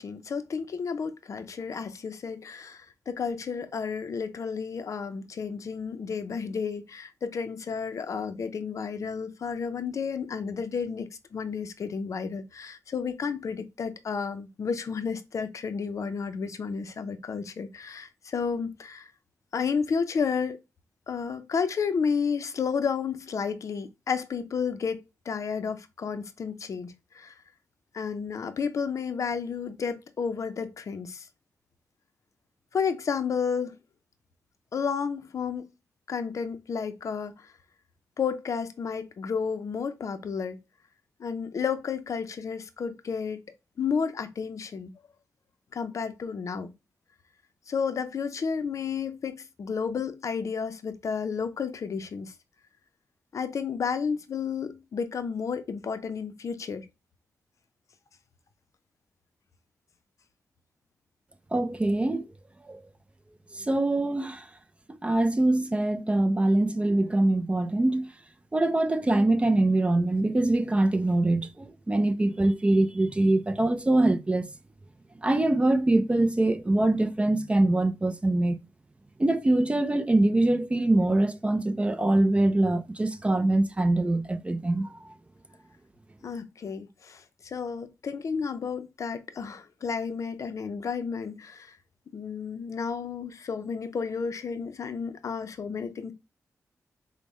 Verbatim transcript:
So thinking about culture, as you said, the culture are literally um, changing day by day. The trends are uh, getting viral for uh, one day, and another day next one day is getting viral. So we can't predict that um, which one is the trendy one or which one is our culture. So uh, in future, uh, culture may slow down slightly as people get tired of constant change, and uh, people may value depth over the trends. For example, long form content like a podcast might grow more popular, and local cultures could get more attention compared to now. So the future may fix global ideas with the local traditions. I think balance will become more important in future. Okay, so as you said, uh, balance will become important. What about the climate and environment? Because we can't ignore it. Many people feel guilty but also helpless. I have heard people say, what difference can one person make? In the future, will individual feel more responsible or will uh, just governments handle everything? Okay, so thinking about that uh, climate and environment, mm, now so many pollutions and uh, so many things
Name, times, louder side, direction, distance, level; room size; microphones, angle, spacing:
voice 1, 0.0-19.1 19.5-20.6 21.1-25.0 25.3-27.4 27.9-31.3 32.7-33.8 34.7-35.6 36.1-37.5 38.2-40.6 41.2-43.4 43.8-44.9 45.7-46.7 47.7-52.3 53.3-56.9 86.2-91.8 92.1-96.1, left 6 dB, 60° left, 0.5 m, -32 dB
voice 2, 61.5-62.2 62.7-62.8 63.6-64.5 65.0-68.1 68.5-74.5 75.2-78.6 79.2-85.0, right 2 dB, 20° right, 0.4 m, -24 dB
5.2 x 2.1 x 3.0 m
wide cardioid pair, 105°, 6 cm